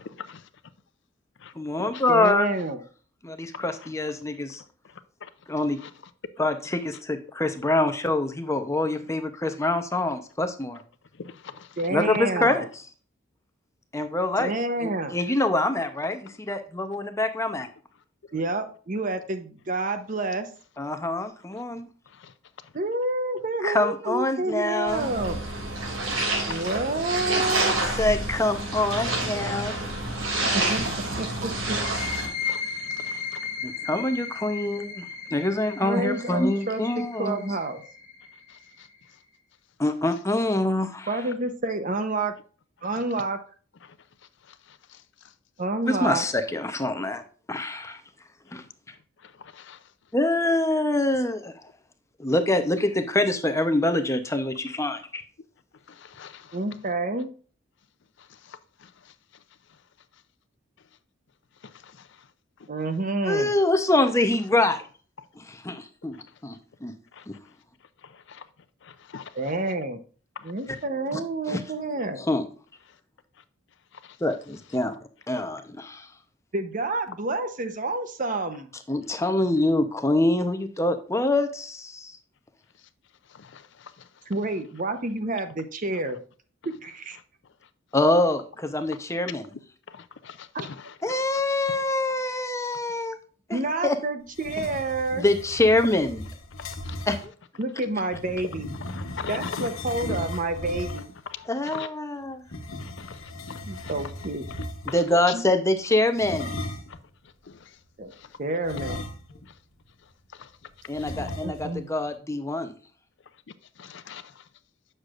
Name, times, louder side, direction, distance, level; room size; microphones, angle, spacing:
voice 1, 0.2-0.5 1.4-1.5 1.9-2.0 3.5-3.9 4.8-5.3 5.8-5.9 11.1-11.9 16.3-16.4 22.1-22.3 22.6-22.7 32.2-33.6 38.5-38.9 42.8-42.9 43.8-44.0 44.4-45.3 49.2-49.9 55.9-56.6 58.2-59.4 61.6-62.3 62.6-62.7 66.1-66.2 67.1-67.5 68.0-68.5 68.8-69.5 70.4-70.8 72.9-73.0 73.4-73.5 73.9-74.2 83.2-84.3 89.9-91.2 96.6-97.1 98.8-99.8 101.3-101.9 102.8-103.9 104.5-105.0 106.9-107.0 107.2-107.8 108.1-108.4 109.5-109.6 110.0-111.1 113.8-114.5, left 6 dB, 60° left, 0.5 m, -43 dB
voice 2, 1.5-2.5 3.2-4.6 5.5-5.8 6.4-10.8 11.9-12.6 13.9-14.5 14.8-17.7 20.8-21.9 23.6-25.1 27.7-29.8 30.1-30.6 33.6-35.1 35.3-37.5 39.8-41.2 45.9-47.2 47.5-48.0 48.5-48.6 50.1-51.5 52.2-55.2 63.2-64.8 65.4-66.1 66.4-66.6 66.8-66.9 67.3-67.4 71.1-71.2 71.5-71.6 72.2-72.4 74.2-74.9 75.3-76.1 78.9-82.2 87.9-89.4 91.0-93.2 93.5-94.0 95.2-96.2 97.1-97.2 101.5-102.4 104.9-106.6 110.9-112.7, left 2 dB, 15° left, 0.7 m, -25 dB
voice 3, 2.1-2.8 11.8-12.6 14.4-15.1 18.3-20.5 22.7-25.4 26.5-27.8 30.5-30.8 31.1-31.8 35.8-37.8 41.1-42.3 42.8-43.4 45.6-46.3 56.5-57.3 62.7-63.5 69.4-70.0 70.4-72.2 76.5-78.7 84.3-86.2 86.8-87.2 90.5-90.7 93.5-95.3 97.6-98.7 99.3-101.1 103.7-104.5 105.3-105.4 108.0-108.1 108.4-109.0 111.4-111.9, right 2 dB, 40° right, 0.9 m, -29 dB
sound 1, 24.9-32.3, right 2 dB, 75° right, 2.6 m, -28 dB
sound 2, 31.7-39.1, left 6 dB, 35° left, 1.9 m, -35 dB
sound 3, 94.3-97.3 98.1-101.3 102.4-105.1 106.2-107.0 108.6-109.6 109.9-110.0 110.9-111.8, left 1 dB, 90° left, 1.2 m, -37 dB
8.0 x 6.6 x 2.5 m
head